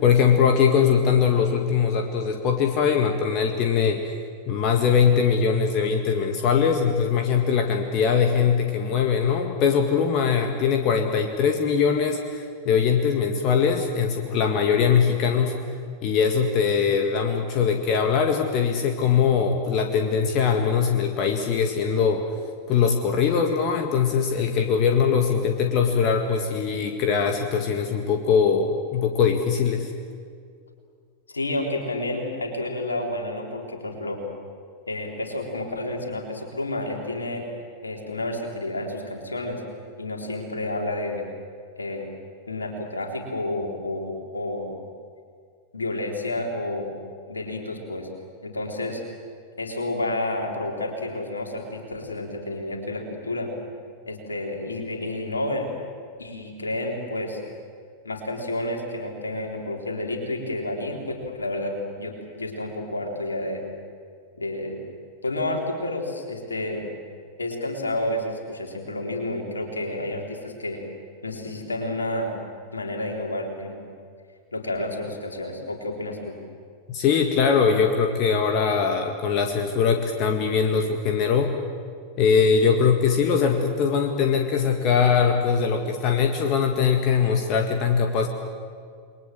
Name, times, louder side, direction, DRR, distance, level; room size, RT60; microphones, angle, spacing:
voice 1, 0.0-4.0 4.5-15.5 16.0-22.3 22.7-29.9 76.9-81.5 82.2-88.3, left 6 dB, 40° left, 4 dB, 1.9 m, -21 dB
voice 2, 31.3-34.2 34.9-37.5 37.8-39.6 40.0-41.2 41.8-42.1 42.5-44.7 45.7-46.9 47.3-48.1 48.4-49.0 49.6-53.5 54.1-55.7 56.2-57.4 58.0-63.6 64.4-64.8 65.2-66.8 67.4-70.8 71.2-72.3 72.7-73.8 74.5-76.4, left 1 dB, 75° left, 2 dB, 3.7 m, -30 dB
28.5 x 22.0 x 7.7 m, 2.2 s
figure-of-eight pair, 90°, 0 cm